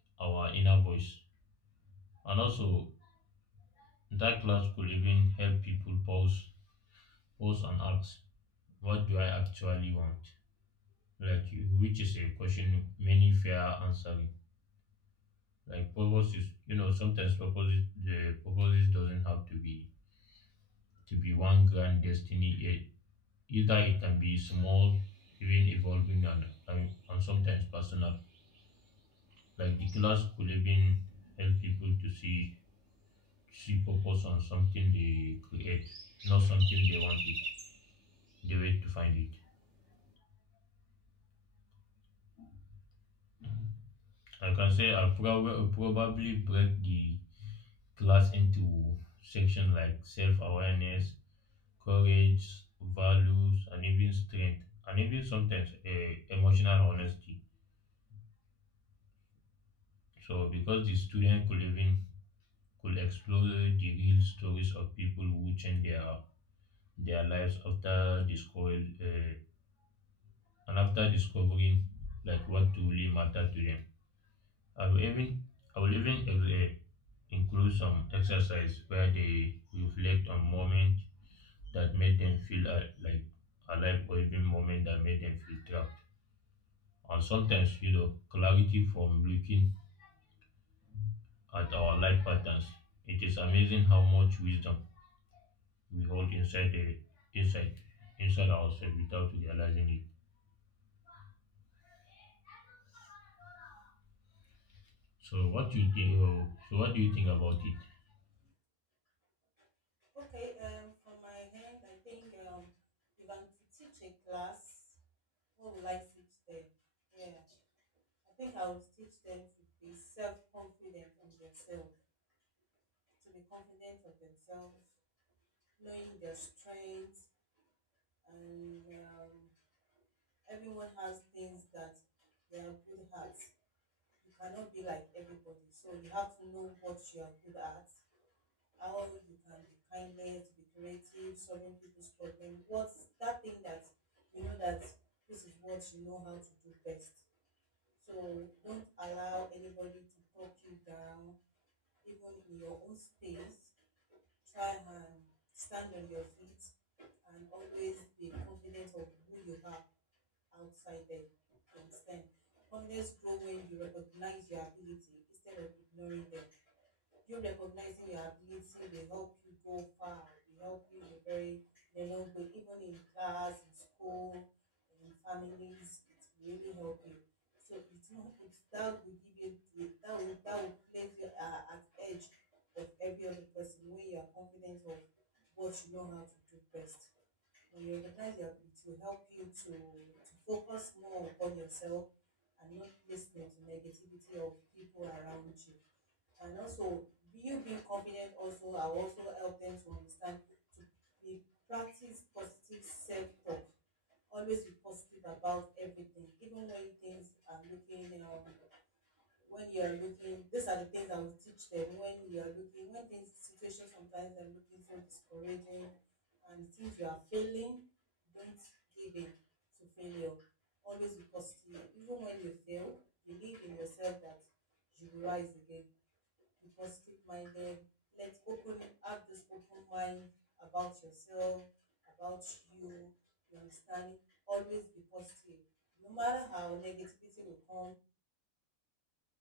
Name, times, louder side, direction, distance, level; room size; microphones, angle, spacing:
voice 1, 0.2-1.2 2.2-2.9 3.8-6.5 6.9-7.1 7.4-8.2 8.8-10.3 11.2-14.3 15.7-19.9 20.3-20.4 21.1-22.9 23.5-25.0 25.4-28.2 29.6-31.0 31.4-32.5 33.5-35.9 36.2-37.4 38.4-39.3 42.4-42.5 43.4-43.8 44.3-47.7 48.0-51.1 51.8-54.6 54.8-57.4 60.2-62.0 62.8-66.2 67.0-69.4 70.7-73.8 74.8-75.4 75.7-76.8 77.3-81.0 81.3-83.2 83.6-86.0 87.0-89.7 90.0-90.1 90.9-91.1 91.5-92.8 93.0-95.1 95.9-97.0 97.3-100.0 101.1-101.2 101.8-103.9 105.2-107.9, left 4 dB, 65° left, 0.8 m, -31 dB
sound 1, 24.4-29.0 29.3-32.6 33.1-33.2 33.5-33.6 33.8-35.3 35.5-39.0 39.3-39.4 39.8-40.1, right 2 dB, 55° right, 1.1 m, -46 dB
voice 2, 110.1-112.7 113.2-113.5 113.7-114.6 115.6-116.7 117.1-117.6 118.4-119.5 119.8-121.9 123.2-124.8 125.8-127.1 128.2-129.5 130.5-131.9 132.5-133.5 134.4-137.8 138.7-140.4 140.7-143.9 144.3-144.9 145.3-147.1 148.1-150.0 150.3-151.3 152.0-153.5 154.5-155.3 155.5-156.7 157.0-159.8 160.5-161.2 161.7-162.2 162.5-165.2 165.4-166.5 167.1-174.4 175.0-176.0 176.4-177.2 177.7-182.4 182.7-185.0 185.6-186.3 186.7-187.0 187.5-192.0 192.6-195.7 196.3-200.4 201.2-201.4 201.7-203.6 204.3-208.8 209.4-213.3 213.6-216.0 216.4-217.8 218.3-218.7 219.0-219.3 220.0-220.4 220.8-223.0 223.2-224.4 225.0-225.8 226.8-227.8 228.1-230.3 230.6-231.7 232.0-233.1 233.5-234.2 234.5-234.9 235.1-235.6 236.0-237.9, right 2 dB, 40° right, 0.5 m, -45 dB
2.5 x 2.2 x 2.3 m
omnidirectional pair, 1.5 m